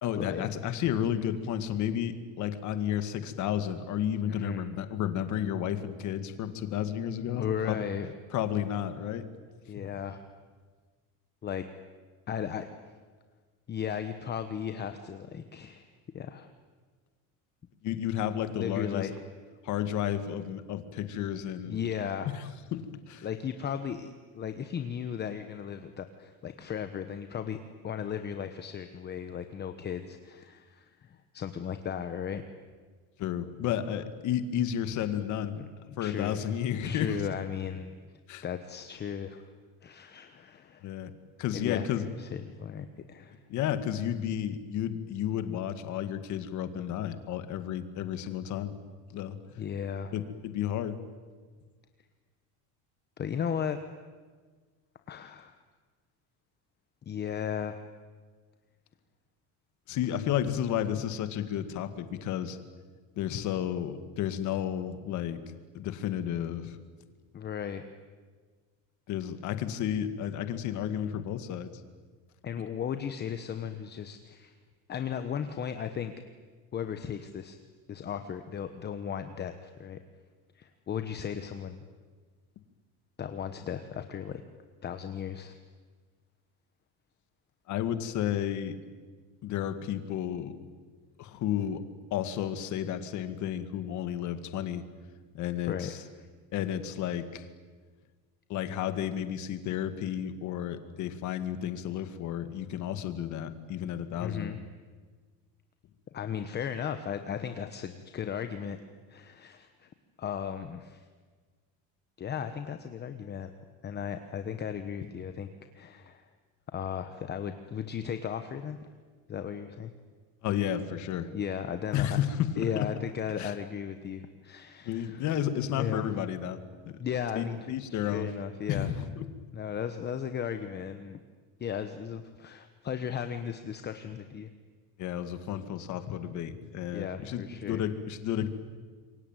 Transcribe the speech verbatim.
Oh, that that's actually a really good point. So maybe like on year six thousand, are you even gonna Hmm. remem remember your wife and kids from two thousand years ago? Prob Right. probably not, right? Yeah. Like, I, I, yeah, you'd probably have to like, yeah, You you'd have like the live your largest life. hard drive of of pictures and Yeah. Like you probably like if you knew that you're gonna live it that like forever, then you probably want to live your life a certain way, like no kids, something like that, right? true, but uh, e easier said than done for a True. thousand True. years. I mean, that's true. Yeah, cause Maybe yeah, cause after a certain point. yeah, cause you'd be you'd you would watch all your kids grow up and die all every every single time. So Yeah. it, it'd be hard. But you know what? Yeah. See, I feel like this is why this is such a good topic because there's so there's no like definitive. Right. There's I can see I, I can see an argument for both sides. And what would you say to someone who's just, I mean, at one point, I think whoever takes this this offer, they'll they'll want death, right? What would you say to someone that wants death after like a thousand years? I would say there are people who also say that same thing who only live twenty and Right. it's and it's like like how they maybe see therapy or they find new things to live for. You can also do that even at a thousand. Mm-hmm. I mean, fair enough. I, I think that's a good argument. Um, yeah, I think that's a good argument. And I, I think I'd agree with you. I think uh I would would you take the offer then? Is that what you're saying? Oh yeah, for sure. Yeah, then I, yeah, I think I'd I'd agree with you. Yeah, it's, it's not for Yeah. everybody though. Yeah, I To mean, each their fair own. enough. Yeah. No, that's that's a good argument. And yeah, it's, it's a pleasure having this discussion with you. Yeah, it was a fun philosophical debate, and Yeah, we for should do sure. the we should do the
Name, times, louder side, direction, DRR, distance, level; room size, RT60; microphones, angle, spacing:
voice 1, 0.0-7.9 8.3-9.3 9.7-9.8 17.8-19.1 19.6-21.8 22.4-22.5 22.7-23.3 33.2-35.6 36.0-37.2 38.3-38.4 40.8-41.1 41.4-42.1 43.5-48.7 49.1-49.4 50.1-51.0 59.9-62.6 63.2-65.4 65.7-66.8 69.1-71.7 87.7-88.8 89.4-90.5 91.2-91.8 92.1-94.8 95.3-96.0 96.5-97.5 98.5-104.5 120.4-121.3 121.9-122.9 123.4-123.5 124.8-127.0 127.4-128.3 128.7-129.3 135.0-138.5, left 10 dB, 50° left, 10 dB, 2.1 m, -32 dB
voice 2, 4.3-4.6 7.4-8.1 9.7-10.2 11.4-11.6 12.3-12.7 13.7-16.5 18.5-19.2 21.7-22.4 23.2-32.4 35.6-35.7 36.0-36.5 36.8-38.0 38.4-39.5 39.8-41.0 41.5-43.4 49.6-50.1 53.2-53.8 55.1-55.5 57.1-57.8 67.3-67.8 72.4-74.5 74.9-76.1 76.7-77.6 77.9-80.0 80.5-81.8 83.2-84.4 84.8-85.6 95.7-95.9 104.2-104.6 106.1-108.8 109.1-109.9 110.2-111.0 112.2-113.5 113.8-115.5 115.7-116.3 116.7-118.8 119.3-119.9 121.3-122.2 122.6-125.2 125.8-126.1 127.0-128.9 129.5-131.2 131.6-134.5 136.9-137.8, left 8 dB, 25° left, 9 dB, 1.1 m, -36 dB
27.5 x 23.5 x 9.1 m, 1.5 s
cardioid pair, 160°, 37 cm